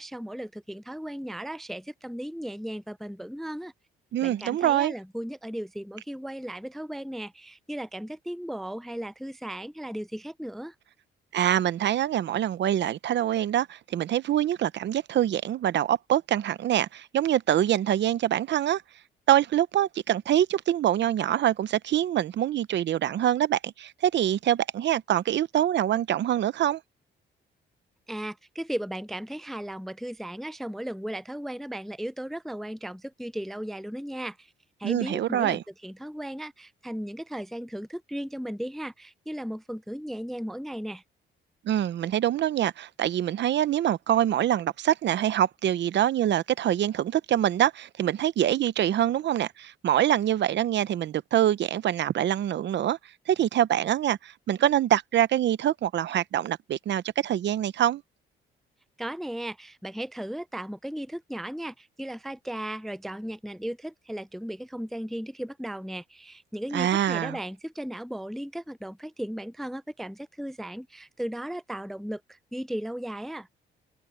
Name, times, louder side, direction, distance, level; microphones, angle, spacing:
voice 1, 0.0-3.7 4.2-10.7 28.1-34.5 34.8-41.0 59.0-73.5, right 1 dB, ahead, 0.4 m, -36 dB
voice 2, 4.1-4.9 11.3-18.8 19.3-26.8 34.8-35.6 41.6-53.0 53.3-58.0 66.7-67.4, right 11 dB, 65° right, 0.8 m, -25 dB
cardioid pair, 90°, 20 cm